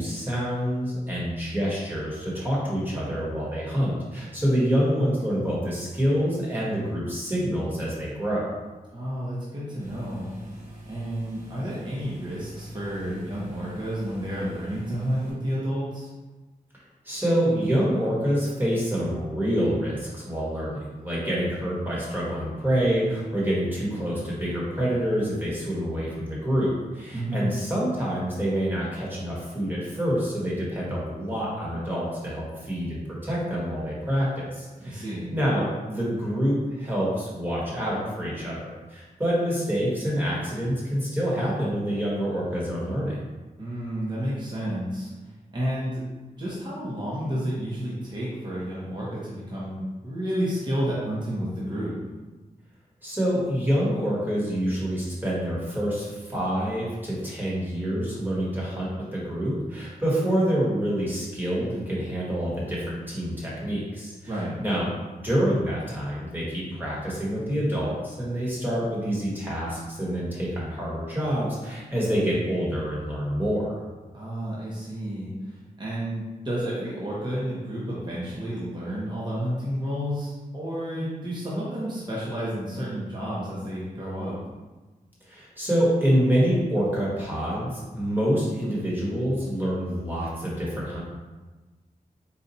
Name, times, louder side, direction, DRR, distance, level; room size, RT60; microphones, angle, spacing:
voice 1, 0.0-8.5 17.0-43.2 53.0-64.3 64.6-64.9 65.2-73.8 85.3-91.0, equal, 10° right, -6 dB, 1.3 m, -27 dB
voice 2, 8.9-10.3 10.9-16.1 27.1-27.5 34.8-35.3 43.6-46.0 46.4-51.9 64.3-64.6 74.1-84.4, equal, 30° right, -7 dB, 0.9 m, -31 dB
sound 1, 9.8-15.3, equal, 50° right, 1.4 m, -44 dB
4.1 x 2.4 x 4.0 m, 1.2 s
wide cardioid pair, 120°, 15 cm